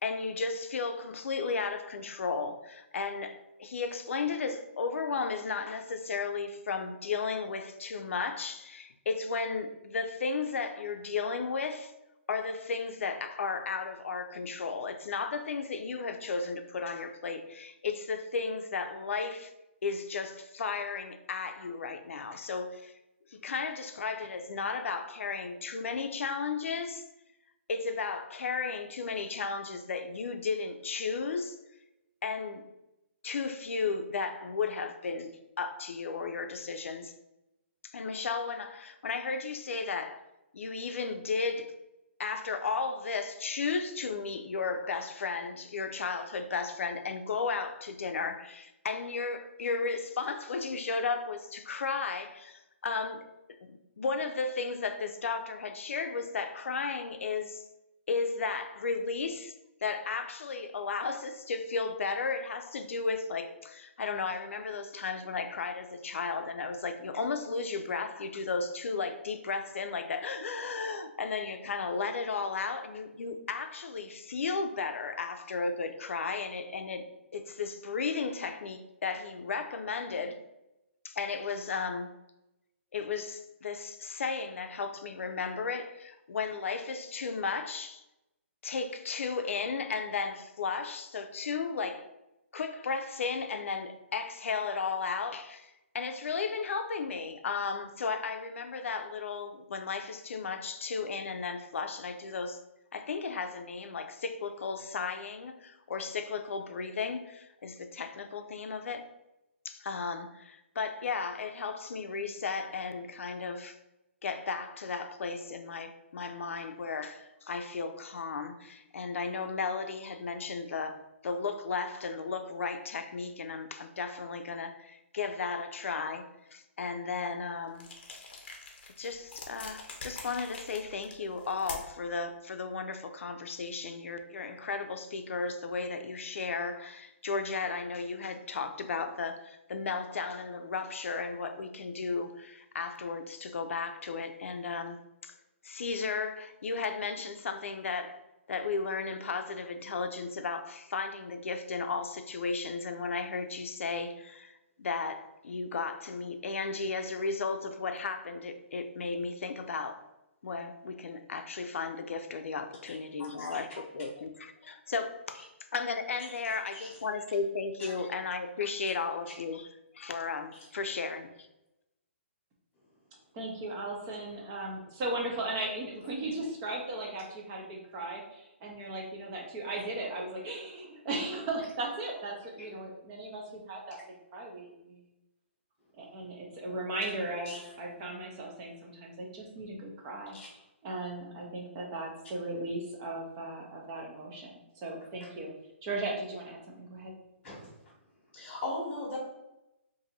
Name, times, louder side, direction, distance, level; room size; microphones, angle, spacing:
voice 1, 0.0-11.9 12.3-19.5 19.8-22.9 23.3-27.0 27.7-31.5 32.2-32.7 33.2-35.3 35.6-37.1 37.9-40.2 40.5-41.7 42.2-57.6 58.1-59.5 59.8-77.1 77.3-80.4 81.0-82.1 82.9-88.0 88.6-92.1 92.5-102.6 102.9-109.1 109.6-113.8 114.2-127.9 129.0-145.4 145.6-148.2 148.5-154.5 154.8-160.0 160.4-165.5 165.7-169.7 169.9-171.5, left 4 dB, 80° left, 0.4 m, -34 dB
sound 1, 127.8-132.1, left 3 dB, 50° left, 0.7 m, -45 dB
voice 2, 173.3-184.0 184.3-185.0 186.0-190.6 190.8-195.5 195.8-197.1, right 2 dB, 20° right, 0.5 m, -37 dB
voice 3, 198.3-199.2, left 2 dB, 15° left, 1.0 m, -38 dB
2.6 x 2.6 x 4.1 m
hypercardioid pair, 170°, 7 cm